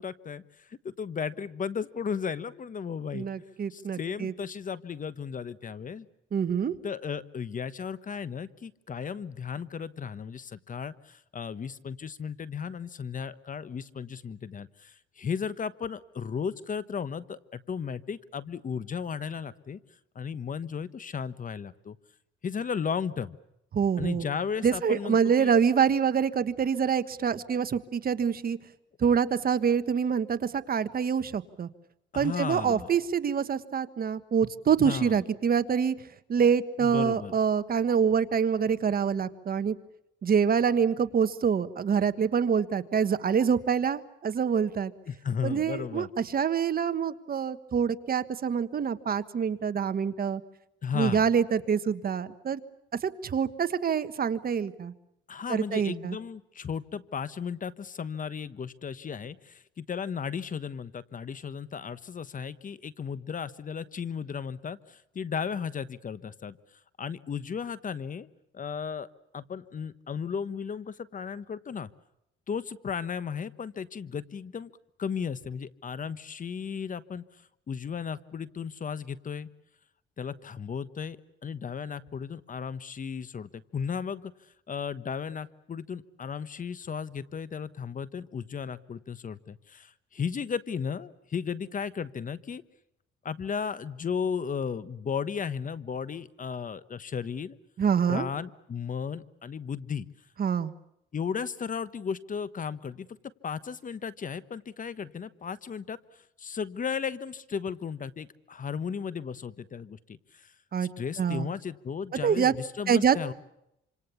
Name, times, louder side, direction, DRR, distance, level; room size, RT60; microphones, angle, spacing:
voice 1, 0.0-3.3 3.7-6.1 6.8-19.8 20.1-22.0 22.4-23.4 24.0-25.5 32.1-32.9 34.8-35.2 36.8-37.3 45.1-46.1 50.8-51.2 55.3-66.6 67.0-68.3 68.5-69.1 69.3-71.9 72.5-74.7 75.0-77.2 77.7-79.5 80.2-81.2 81.4-84.3 84.7-92.6 93.2-97.6 98.1-100.0 101.1-103.1 103.4-106.0 106.4-110.5 111.0-113.3, left 6 dB, 40° left, 15 dB, 1.2 m, -35 dB
voice 2, 3.1-4.3 6.3-6.7 23.7-24.2 24.6-28.6 29.0-31.7 32.1-35.9 36.3-39.7 40.2-44.9 45.4-50.4 50.9-52.6 53.0-54.9 55.5-56.2 97.8-98.3 100.4-100.7 110.7-110.9 111.2-111.5 112.2-112.5 112.9-113.3, right 7 dB, 50° right, 12 dB, 1.4 m, -26 dB
27.5 x 26.5 x 7.1 m, 0.81 s
cardioid pair, 90°, 20 cm